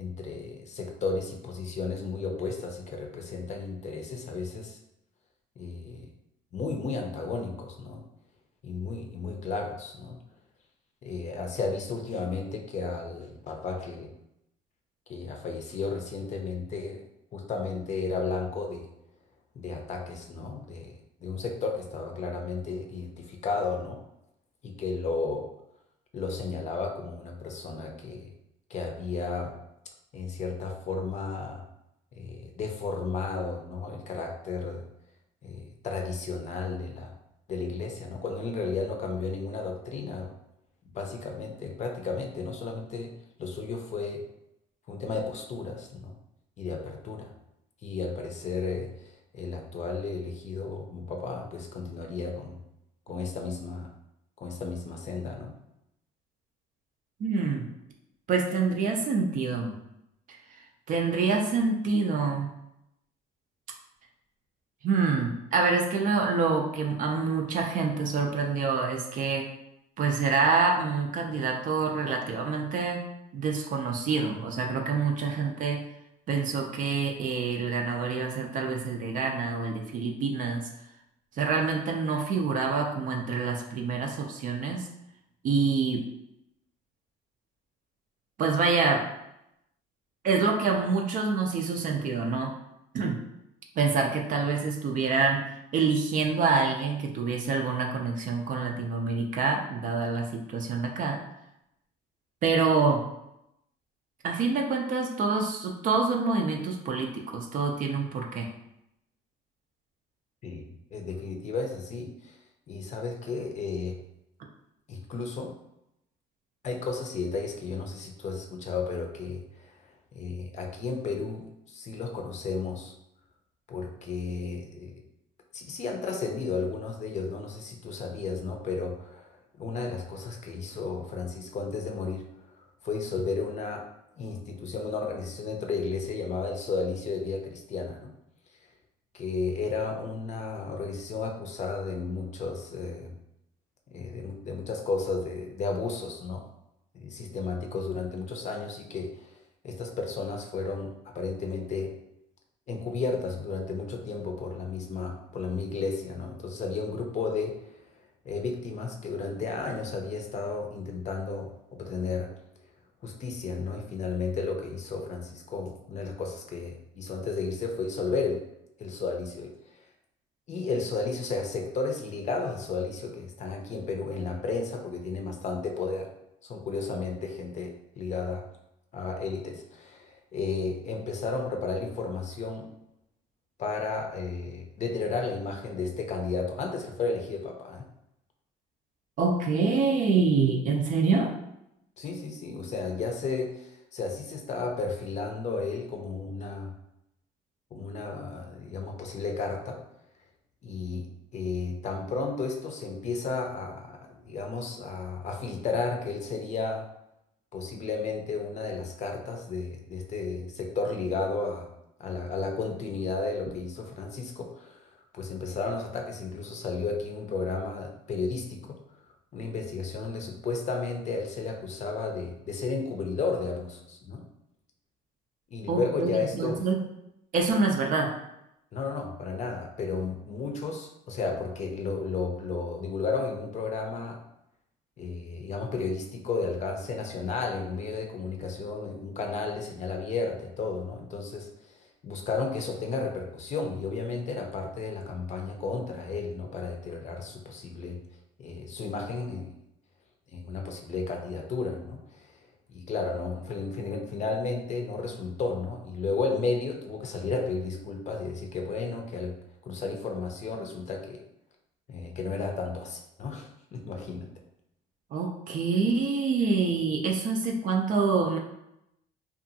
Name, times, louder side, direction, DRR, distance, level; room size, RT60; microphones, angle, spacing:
voice 1, 0.0-4.8 5.6-6.1 6.5-8.0 8.6-10.2 11.0-14.1 15.1-17.0 17.3-18.9 19.6-24.0 24.6-25.5 26.1-28.3 28.7-29.5 30.1-31.6 32.2-34.8 35.4-37.1 37.5-40.3 40.8-43.1 43.4-44.2 44.9-46.1 46.6-47.3 47.8-52.6 53.1-53.9 54.4-55.5 110.4-112.4 112.7-114.0 114.9-115.5 116.6-119.9 120.1-122.9 123.7-125.0 125.5-132.2 132.8-133.9 134.2-138.1 139.1-143.1 143.9-146.4 146.9-149.4 149.6-151.9 152.7-157.8 158.2-162.3 163.0-168.4 168.8-169.5 170.5-176.1 176.4-178.4 178.9-182.7 183.6-187.8 192.0-196.7 197.7-199.8 200.6-206.9 207.5-211.7 212.0-218.8 219.3-224.3 225.5-226.6 228.7-234.2 235.0-248.0 248.4-249.5 250.3-259.3 259.6-261.2 261.9-264.3, left 4 dB, 45° left, 3 dB, 0.5 m, -33 dB
voice 2, 57.2-57.7 58.3-59.7 60.3-60.4 60.9-62.5 64.8-69.5 70.0-73.0 73.3-75.8 76.3-80.6 81.4-84.9 85.4-86.1 88.4-89.1 90.2-92.5 92.9-93.2 93.8-95.4 95.7-101.2 102.4-103.0 104.2-108.5 189.2-191.4 225.7-226.8 227.3-228.1 265.1-268.4, right 4 dB, 50° right, 2 dB, 0.4 m, -26 dB
2.7 x 2.4 x 2.6 m, 0.82 s
cardioid pair, 110°, 17 cm